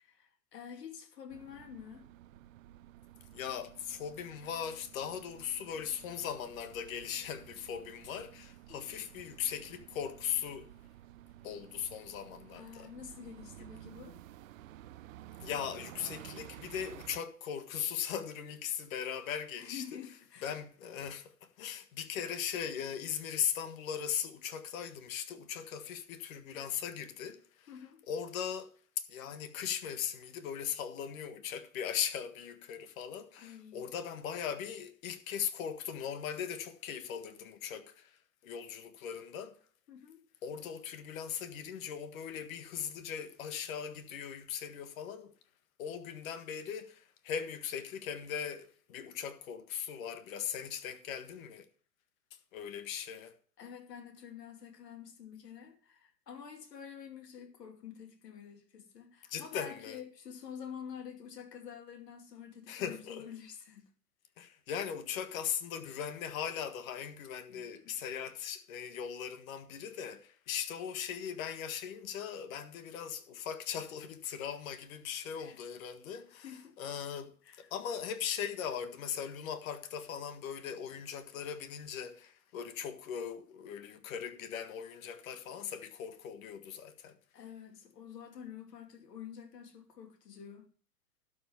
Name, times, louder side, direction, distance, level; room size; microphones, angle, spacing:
voice 1, 0.0-2.1 8.7-9.1 12.5-14.2 19.6-20.5 27.7-28.1 33.4-33.9 37.7-37.9 39.9-40.3 53.6-63.9 67.5-68.0 75.3-75.6 76.4-76.8 77.4-77.7 87.3-90.7, left 8 dB, 75° left, 2.6 m, -48 dB
sound 1, 1.3-17.2, right 13 dB, 55° right, 0.7 m, -53 dB
voice 2, 3.3-10.7 11.4-12.9 15.4-19.8 20.4-27.7 28.1-38.2 38.4-39.6 40.4-45.3 45.8-51.6 52.5-53.3 59.3-60.0 62.7-63.2 64.4-76.5 76.8-87.2, left 8 dB, 55° left, 1.7 m, -39 dB
12.0 x 5.0 x 7.8 m
hypercardioid pair, 120°, 49 cm